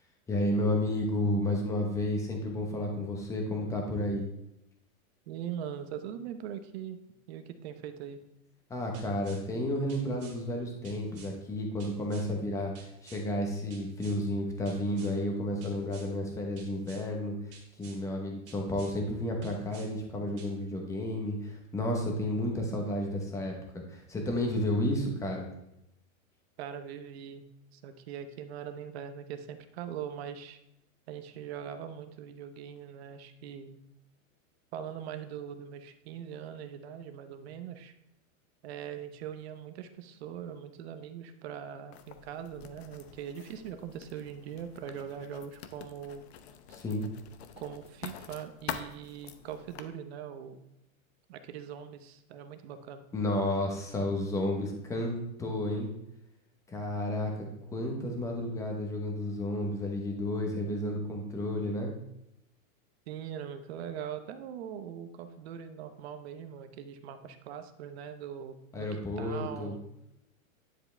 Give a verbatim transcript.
E aí, meu amigo, mais uma vez, sempre bom falar com você. Como tá por aí? E aí, mano, tá tudo bem por aqui? E o que tem feito aí? Ah, cara, tenho relembrado dos velhos tempos aqui, quando começa a virar, chegar esse friozinho que tá vindo aí, eu começo a lembrar das minhas férias de inverno, que meu amigo de São Paulo sempre vinha pra cá e a gente ficava jogando videogame. Nossa, eu tenho muita saudade dessa época. Você também viveu isso, cara? Cara, vivi. Só que aqui não era no inverno, aqui é sempre calor, mas a gente jogava muito videogame, né? Acho que falando mais do, dos meus quinze anos de idade, mais ou menos, é, a gente reunia muitas pessoas, muitos amigos pra, em casa, né? O que é difícil de acontecer hoje em dia pra jogar jogos como, Sim. como FIFA e Call of Duty, né? O, aqueles zombies, era muito bacana. Nossa, os zombies cantou, hein? Caraca, quantas madrugadas jogando zombies ali de dois, revezando o controle, né? Sim, era muito legal. Até o, o Call of Duty normal mesmo, aqueles mapas clássicos, né? Do, do Aeroporto. Quintal.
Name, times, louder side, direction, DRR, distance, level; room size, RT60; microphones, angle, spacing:
voice 1, 0.3-4.2 8.7-12.7 13.0-17.3 17.8-25.5 46.7-47.0 53.1-55.9 56.7-57.5 57.7-61.9 68.7-69.7, left 1 dB, 5° left, 1 dB, 0.9 m, -32 dB
voice 2, 5.3-7.0 7.3-8.2 26.6-27.4 27.7-30.6 31.1-33.8 34.7-37.9 38.6-46.2 46.7-46.8 47.6-50.6 51.3-53.1 63.1-69.8, right 8 dB, 50° right, 9 dB, 0.8 m, -41 dB
sound 1, 8.9-9.4 9.9-10.4 10.8-11.3 11.8-12.3 12.7-13.2 13.7-14.2 14.6-15.1 15.6-16.1 16.5-17.0 17.5-18.0 18.5-18.9 19.4-19.9 20.4-20.5, right 5 dB, 25° right, 1.6 m, -53 dB
Writing, 41.9-49.8, left 9 dB, 50° left, 0.7 m, -46 dB
10.0 x 4.8 x 3.3 m, 0.83 s
supercardioid pair, 155°, 41 cm